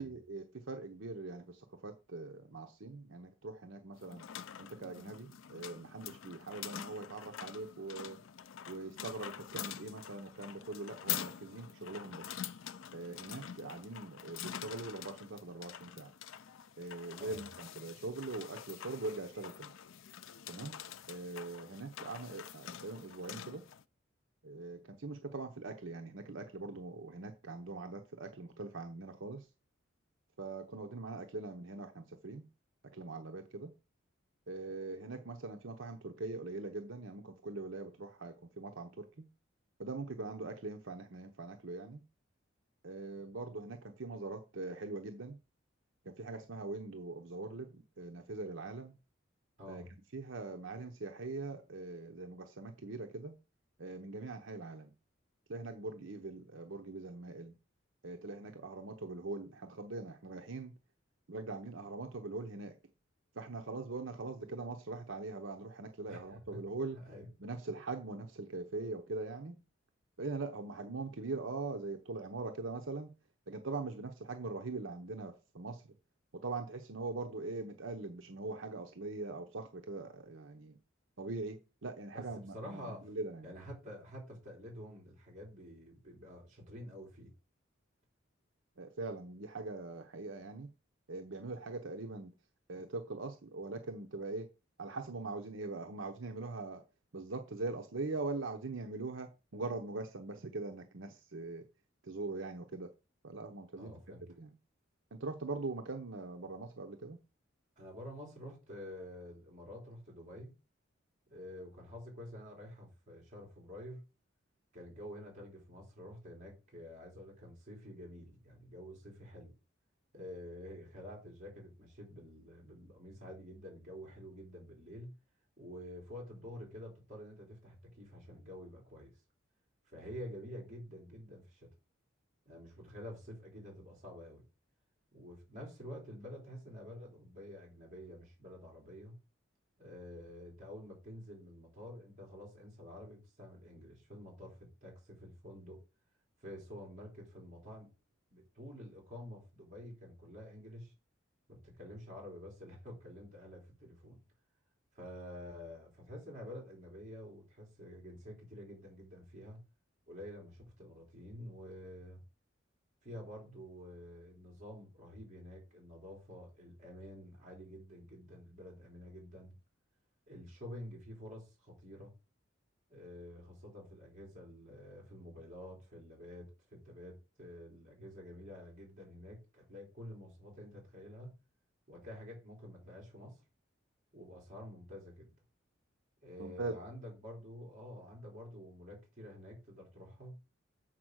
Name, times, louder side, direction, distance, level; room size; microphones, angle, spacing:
voice 1, 0.0-4.3 4.6-8.2 8.7-12.3 12.9-16.1 16.8-19.7 20.5-20.8 21.1-23.6 24.4-29.5 30.4-32.5 32.9-33.7 34.5-39.3 39.8-42.0 42.8-45.4 46.0-48.9 49.7-49.8 50.1-53.3 53.8-54.9 55.5-57.5 58.0-60.7 61.3-62.8 63.3-67.0 67.4-69.6 70.2-73.1 73.5-75.9 76.3-80.8 81.2-83.5 88.8-90.7 91.1-92.3 92.7-94.5 94.8-96.8 97.1-101.6 102.0-102.9 103.2-103.9 104.4-104.5 105.1-107.2 186.4-186.7, right 3 dB, 75° right, 0.8 m, -42 dB
sound 1, 4.0-23.8, left 10 dB, 80° left, 0.4 m, -46 dB
voice 2, 49.6-49.9 66.1-66.6 66.9-67.3 82.1-83.1 83.4-87.3 103.8-104.3 107.8-110.5 111.3-114.0 114.7-119.5 120.1-125.1 125.6-129.1 129.9-131.7 132.4-134.4 135.1-139.2 139.8-145.8 146.4-147.9 148.3-150.9 151.5-154.2 154.9-159.6 160.1-162.2 163.0-169.5 170.3-172.1 172.9-181.3 181.9-183.4 184.1-185.3 186.2-190.4, equal, 40° right, 4.4 m, -49 dB
7.7 x 4.3 x 6.3 m
head